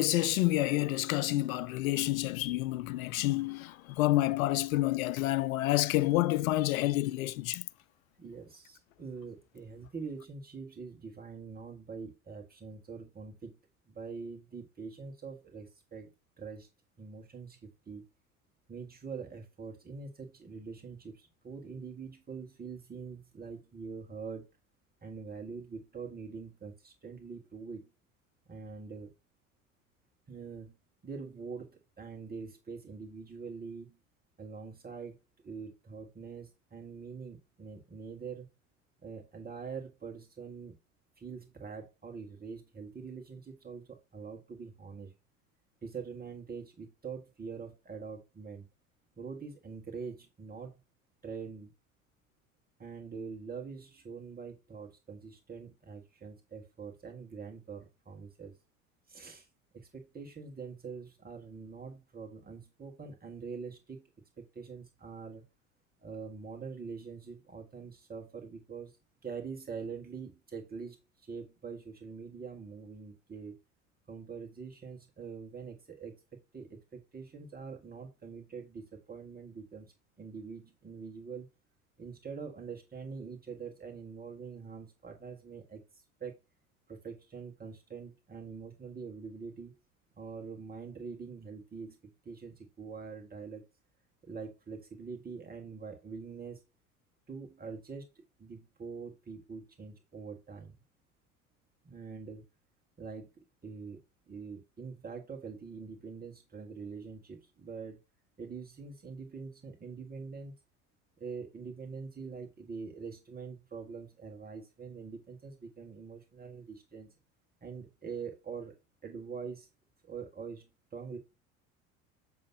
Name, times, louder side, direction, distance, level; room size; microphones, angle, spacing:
voice 1, 0.0-7.7, left 16 dB, 70° left, 0.5 m, -29 dB
voice 2, 8.2-13.5 13.9-16.1 16.4-16.7 17.0-18.0 18.7-24.5 25.0-27.9 28.5-29.1 30.3-30.8 31.0-34.0 34.4-38.5 39.0-40.8 41.2-45.1 45.8-48.7 49.2-50.8 51.2-51.7 52.8-58.5 59.1-59.5 59.7-64.1 64.4-65.4 66.0-68.9 69.2-73.6 74.1-76.1 76.5-79.9 80.2-81.5 82.0-85.8 86.2-86.3 86.9-89.7 90.2-93.6 94.2-96.6 97.3-100.7 101.8-102.4 103.0-104.0 104.3-108.0 108.4-110.5 111.2-117.1 117.6-118.7 119.0-119.7 120.0-121.2, right 5 dB, 20° right, 1.6 m, -44 dB
7.3 x 5.9 x 2.7 m
hypercardioid pair, 75°, 42 cm